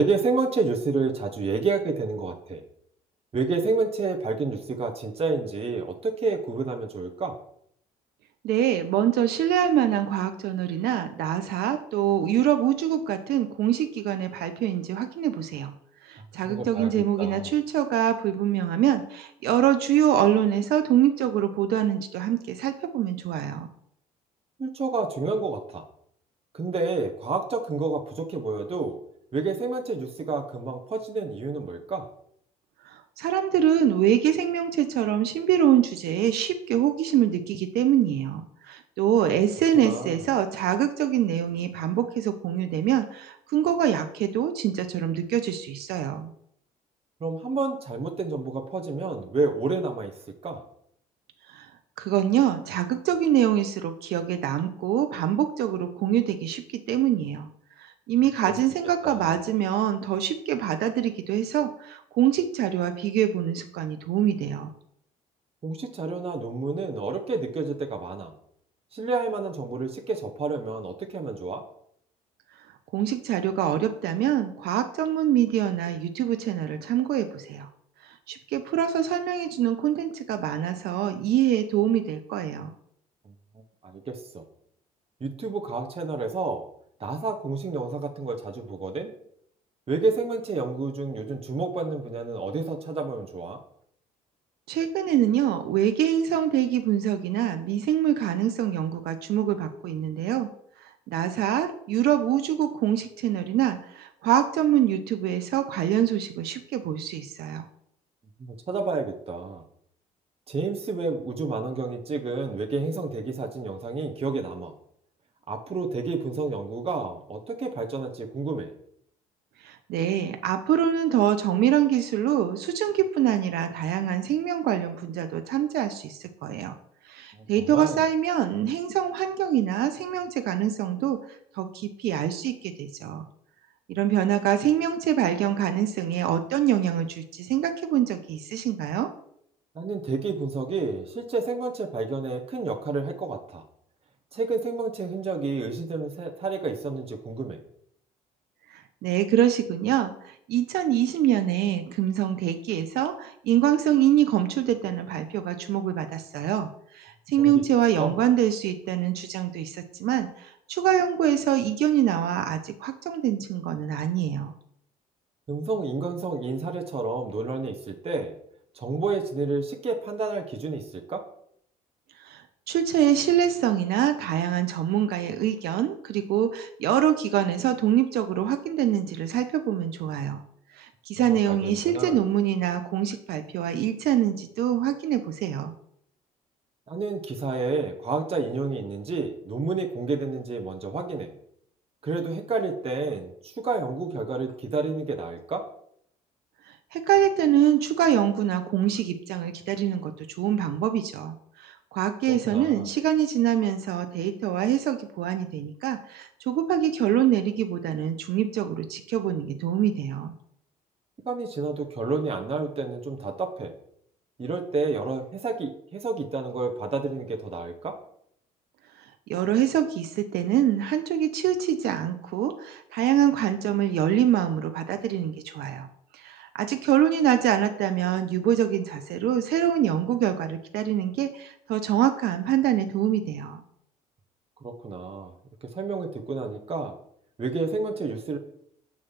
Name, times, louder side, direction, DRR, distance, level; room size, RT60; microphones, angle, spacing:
voice 1, 0.0-2.6 3.3-7.3 16.4-17.5 24.6-25.8 26.5-29.0 29.3-32.1 39.7-40.2 47.2-50.1 50.4-50.6 58.5-58.6 59.0-59.3 65.6-68.3 68.9-71.6 83.2-83.3 83.8-84.4 85.2-86.7 87.0-89.1 89.9-93.6 108.4-109.6 110.5-114.7 115.5-118.7 127.3-128.0 139.7-143.6 144.3-147.6 157.4-157.6 158.0-158.1 165.5-168.3 168.7-171.2 181.2-182.2 186.9-191.3 192.0-195.6 202.4-202.9 211.3-213.7 214.4-217.9 234.6-235.3 235.6-236.9 237.4-238.4, right 4 dB, 30° right, 4 dB, 1.0 m, -29 dB
voice 2, 8.4-15.7 16.0-23.7 32.9-46.3 51.5-51.7 52.0-56.6 56.9-57.5 57.8-64.7 72.9-77.7 78.0-82.7 94.7-100.5 100.8-107.7 119.6-126.7 127.1-131.2 131.5-133.3 133.9-139.1 148.7-164.5 172.2-180.4 180.8-185.7 196.9-210.3 219.3-225.9 226.1-233.6, right 11 dB, 60° right, 8 dB, 0.6 m, -25 dB
7.1 x 3.2 x 5.7 m, 0.69 s
hypercardioid pair, 55°, 19 cm